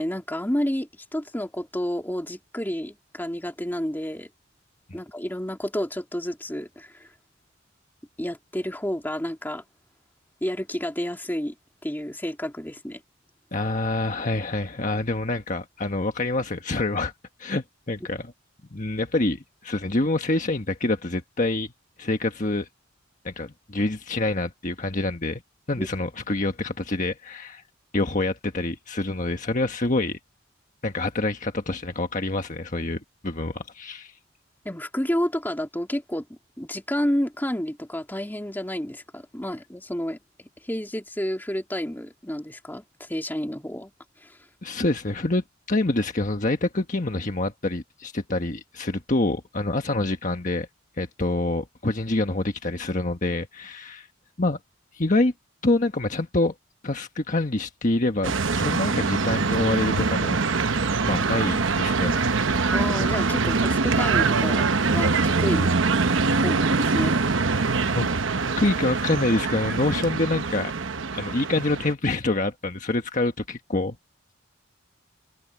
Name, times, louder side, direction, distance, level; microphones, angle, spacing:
voice 1, 0.0-4.3 4.9-7.1 8.2-9.6 10.4-11.6 11.8-13.0 25.8-25.9 34.6-43.9 44.2-44.4 62.7-65.8 66.4-67.1, equal, 10° left, 2.6 m, -30 dB
voice 2, 13.5-17.1 17.4-18.2 18.7-21.7 22.0-22.7 23.2-25.4 25.7-27.6 27.9-30.2 30.8-34.1 44.6-50.7 51.0-54.1 54.4-54.6 54.9-55.3 55.6-56.5 56.8-60.4 61.0-62.6 67.9-68.1 68.6-70.7 71.1-74.0, left 2 dB, 40° left, 1.4 m, -26 dB
sound 1, 58.2-71.9, right 4 dB, 75° right, 1.0 m, -23 dB
head